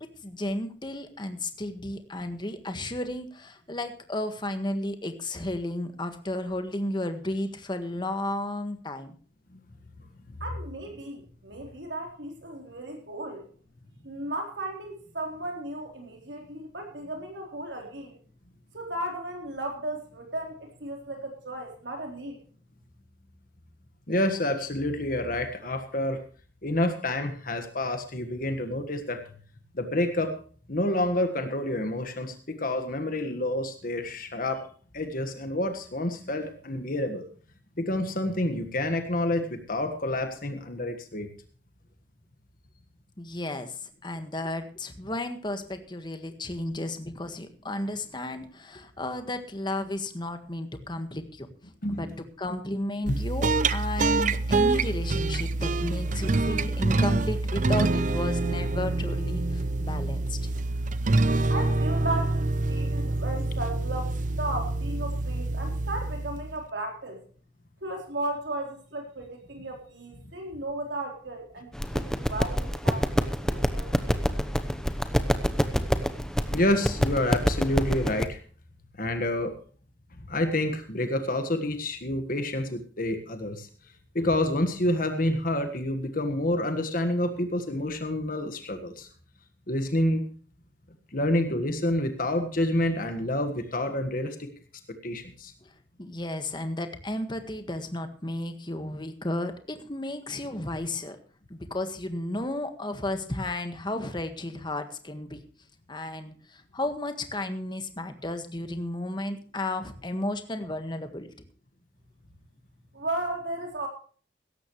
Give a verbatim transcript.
It's gentle and steady and reassuring, like uh, finally exhaling after holding your breath for a long time. And maybe, maybe that piece is really cold. Not finding someone new immediately, but becoming a whole again. So that when love does return, it feels like a choice, not a need. Yes, absolutely, you're right. After enough time has passed, you begin to notice that the breakup no longer control your emotions because memory lost their sharp edges and what once felt unbearable becomes something you can acknowledge without collapsing under its weight. Yes, and that's when perspective really changes because you understand uh, that love is not meant to complete you, but to complement you. And any relationship that makes you feel incomplete without it was never truly balanced. I feel that stage is when self-love stop being a phase and start becoming a practice. Through small choices like predicting your peace, saying no without guilt, and choosing environments that support you instead of drain you. Yes, you are absolutely right. And uh, I think breakups also teach you patience with the others. Because once you have been hurt, you become more understanding of people's emotional struggles. Listening, learning to listen without judgment and love without unrealistic expectations. Yes, and that empathy does not make you weaker, it makes you wiser because you know uh, firsthand how fragile hearts can be and how much kindness matters during moments of emotional vulnerability. Well, there is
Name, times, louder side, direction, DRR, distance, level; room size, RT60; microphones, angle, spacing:
voice 1, 0.0-9.1 43.2-51.5 51.9-52.1 52.4-60.4 95.6-95.7 96.0-101.2 101.5-105.4 105.9-111.3, left 1 dB, 25° left, 8 dB, 1.6 m, -33 dB
voice 2, 10.4-13.5 14.0-18.2 18.7-22.4 61.5-67.2 67.8-74.2 112.9-113.9, right 1 dB, 80° right, 2 dB, 3.9 m, -35 dB
voice 3, 24.1-26.2 26.6-29.2 29.7-30.3 30.7-34.6 34.9-37.3 37.8-41.3 51.8-52.1 53.1-53.2 76.5-78.4 79.0-79.5 80.3-83.7 84.1-89.1 89.7-90.2 91.1-94.5 95.0-95.5, left 1 dB, 50° left, 7 dB, 1.6 m, -28 dB
sound 1, 53.1-66.6, right 2 dB, 45° right, 0.6 m, -26 dB
sound 2, 71.7-78.2, equal, 5° left, 0.9 m, -27 dB
17.0 x 14.0 x 3.1 m, 0.43 s
head